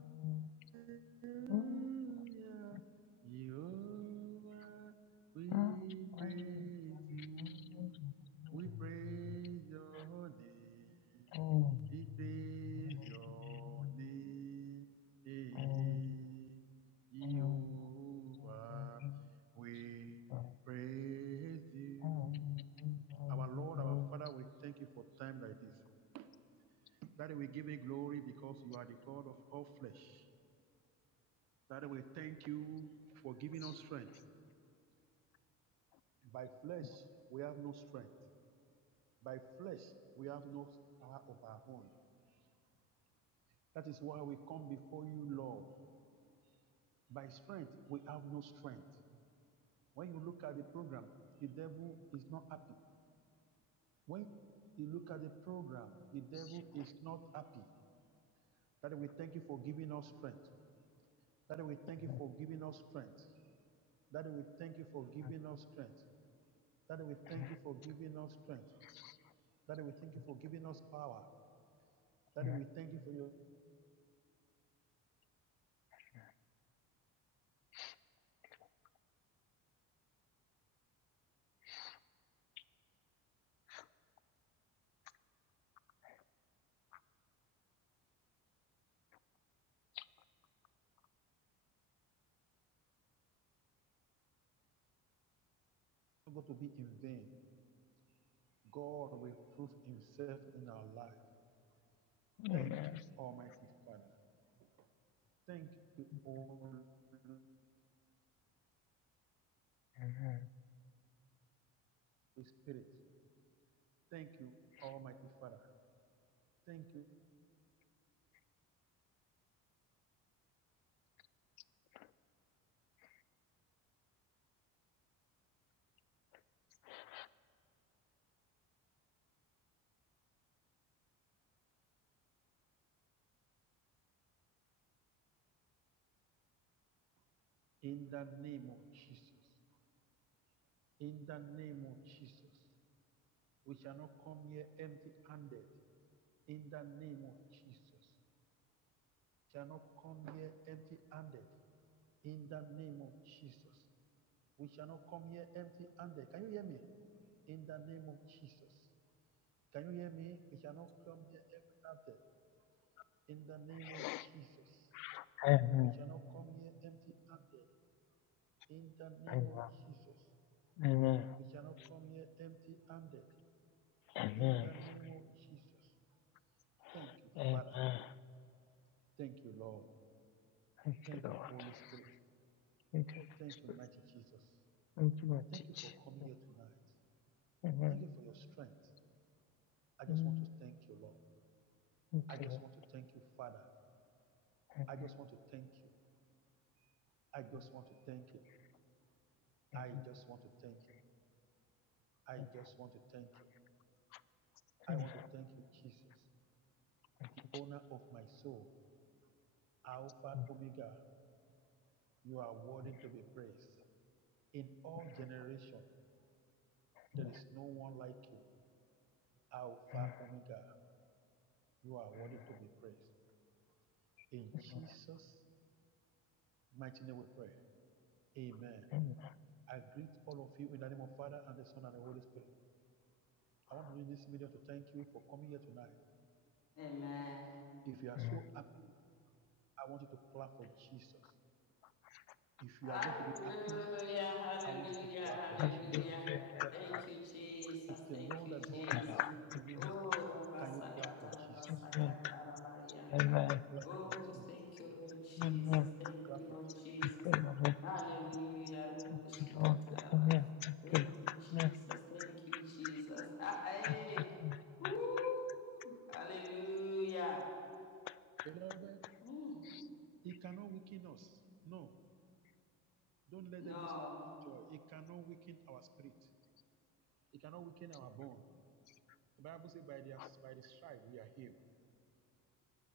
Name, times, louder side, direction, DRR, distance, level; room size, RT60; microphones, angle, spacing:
voice 1, 0.0-0.5 1.5-1.9 2.7-2.8 5.5-5.8 6.1-6.6 6.9-8.6 11.3-12.3 12.6-14.1 15.6-16.3 17.2-18.0 18.4-19.3 20.3-20.6 22.0-24.1 33.6-33.7 62.1-62.2 67.4-67.5 69.0-69.2 72.4-72.6 76.1-76.3 77.7-77.9 81.7-82.0 83.7-83.8 86.0-86.1 90.0-90.1 102.4-103.0 110.0-110.5 122.0-122.1 126.9-127.3 163.8-164.3 164.9-166.0 169.3-169.7 170.8-171.4 174.1-174.9 176.8-178.1 180.8-182.0 182.9-183.3 185.0-185.9 186.2-186.3 187.6-188.0 190.1-190.5 192.1-192.6 194.7-195.1 199.7-200.0 202.4-202.5 204.1-204.2 204.9-205.3 207.2-207.3 210.3-210.5 217.1-217.3 219.9-220.1 224.7-224.8 228.9-229.3 238.2-238.4 242.1-242.2 245.6-247.1 248.9-250.2 251.6-252.3 253.1-253.6 255.4-255.9 257.0-257.8 259.1-261.8 262.2-262.6 263.8-264.6 268.1-268.5 269.7-269.8 280.2-280.3, left 16 dB, 80° left, 20 dB, 0.5 m, -39 dB
voice 2, 0.7-2.8 3.2-4.9 5.3-8.0 8.5-11.3 11.9-14.9 15.2-16.6 17.1-19.0 19.6-20.2 20.7-22.7 23.3-25.7 26.1-26.3 27.0-30.3 31.7-34.1 36.2-38.1 39.2-41.9 43.7-45.7 47.1-48.8 50.0-51.1 51.4-52.8 54.1-54.3 54.8-57.7 58.8-60.4 61.5-63.3 64.1-65.9 66.9-68.8 69.7-71.3 72.4-73.3 96.3-97.3 98.7-101.2 102.5-102.8 103.2-104.1 104.8-104.9 105.5-105.7 106.0-106.8 107.1-107.4 112.4-112.8 114.1-114.5 114.8-115.7 116.7-117.1 137.8-139.3 141.0-142.6 143.7-145.7 146.5-148.1 149.5-151.5 152.2-153.8 154.6-156.8 157.5-158.9 159.7-160.4 160.6-162.2 163.3-164.9 166.0-167.7 168.7-170.2 171.5-173.3 174.4-175.9 176.9-177.1 177.5-177.8 179.2-179.9 181.1-182.1 183.4-184.5 185.5-186.7 187.9-188.7 190.0-190.3 190.6-191.2 192.3-193.7 194.9-195.7 197.3-198.4 199.7-200.8 202.3-203.3 204.9-206.0 207.4-208.7 209.8-211.0 212.2-213.7 214.5-215.9 217.1-218.4 219.5-220.7 221.8-223.0 224.3-225.4 226.7-227.5 228.3-228.9 229.7-232.5 233.7-235.9 237.8-238.9 239.8-241.2 242.6-243.1 243.7-243.8 244.6-245.6 247.9-249.1 249.6-249.8 250.6-251.7 253.7-254.5 256.2-256.6 268.4-269.0 270.2-271.9 273.3-273.9 274.4-276.3 277.3-278.4 279.4-281.5, right 10 dB, 60° right, 12 dB, 0.8 m, -49 dB
voice 3, 236.8-237.5 242.8-246.2 246.7-249.2 249.7-253.4 253.8-257.1 257.8-260.3 260.8-264.2 264.8-267.4 269.2-269.8 273.6-274.3, left 3 dB, 50° left, -1 dB, 2.8 m, -44 dB
16.0 x 12.5 x 5.8 m, 2.5 s
cardioid pair, 165°, 31 cm